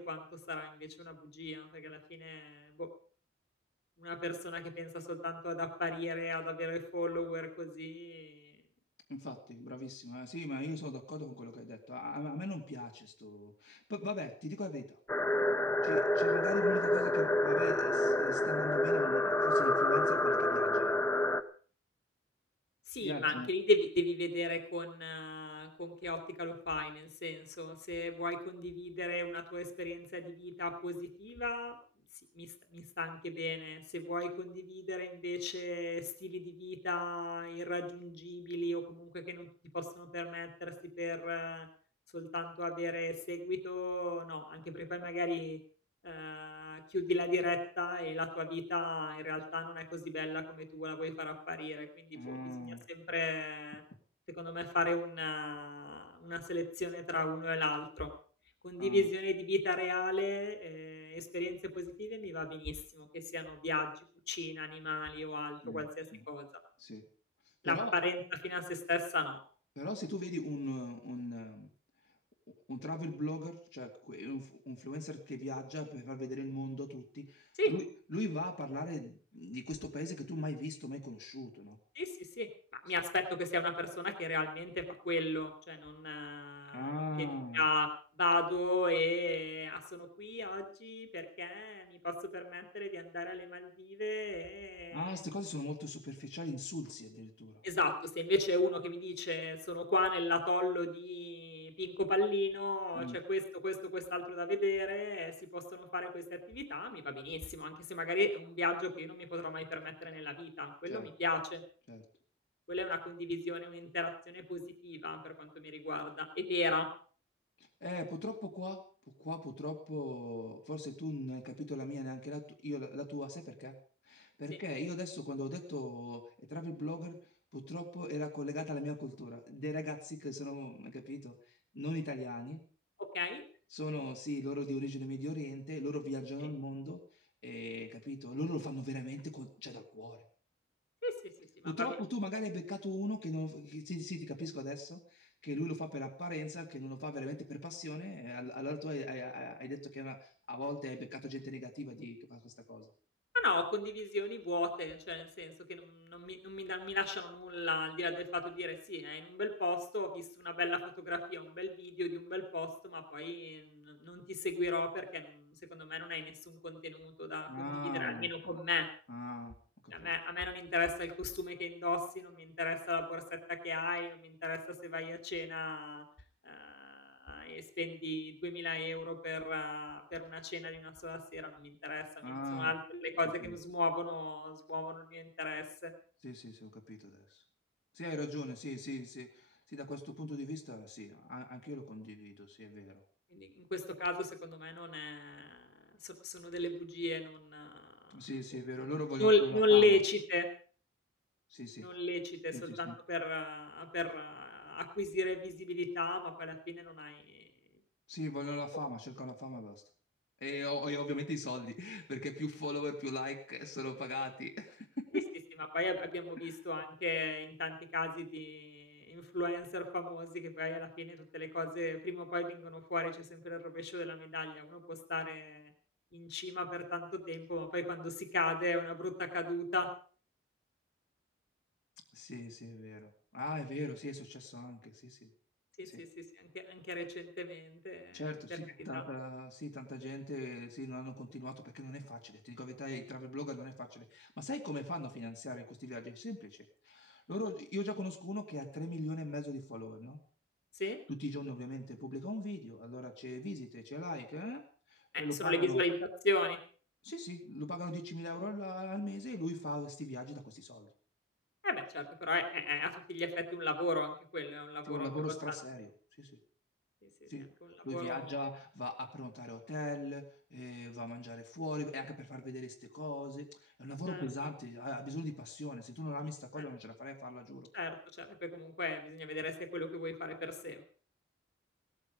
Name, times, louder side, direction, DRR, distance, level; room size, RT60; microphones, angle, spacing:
voice 1, 0.0-2.9 4.0-8.5 22.9-31.8 32.3-39.5 39.7-41.7 42.1-45.6 46.0-53.8 54.4-58.1 58.6-63.1 63.3-66.5 67.6-69.4 77.6-77.7 82.0-82.1 82.4-82.5 82.8-87.3 87.5-87.9 88.1-95.1 97.6-111.6 112.7-116.9 124.5-124.6 133.1-133.4 141.0-141.1 141.6-141.9 153.3-168.9 169.9-173.2 173.5-176.0 176.4-185.9 193.3-195.7 196.0-198.1 199.2-200.5 201.8-207.4 215.1-215.2 215.7-225.7 226.1-229.9 235.8-236.1 236.4-238.2 238.9-239.0 250.8-251.0 255.1-255.9 256.2-256.6 261.6-265.1 267.0-267.3 267.6-268.4 274.1-274.2 276.6-276.7 277.7-277.9 278.2-280.8, left 2 dB, 65° left, 7 dB, 2.6 m, -36 dB
voice 2, 9.1-15.0 15.8-21.0 23.0-23.5 52.1-52.8 58.8-59.1 65.6-65.8 66.1-66.2 66.8-67.0 67.6-67.9 69.8-71.7 72.7-77.8 78.1-81.8 86.7-87.6 94.9-97.5 102.9-103.2 110.9-111.1 111.9-112.0 117.8-118.8 119.2-123.7 124.1-127.2 127.5-131.3 131.7-132.6 133.7-137.0 137.4-140.2 141.6-152.9 167.5-168.6 169.1-169.5 169.8-170.1 182.2-182.7 183.4-183.5 186.2-187.4 187.9-193.0 198.1-200.0 201.5-202.0 202.5-203.0 208.1-209.8 210.4-215.0 216.4-216.5 232.1-235.3 235.8-236.0 238.1-246.6 246.9-250.2 251.1-254.6 254.9-255.8 257.0-260.9 264.8-265.9 266.2-266.3 267.3-267.5 267.8-277.7, left 1 dB, 85° left, 1 dB, 2.3 m, -40 dB
sound 1, 15.1-21.4, left 1 dB, 15° left, 0.8 m, -29 dB
18.5 x 14.0 x 5.0 m, 0.43 s
head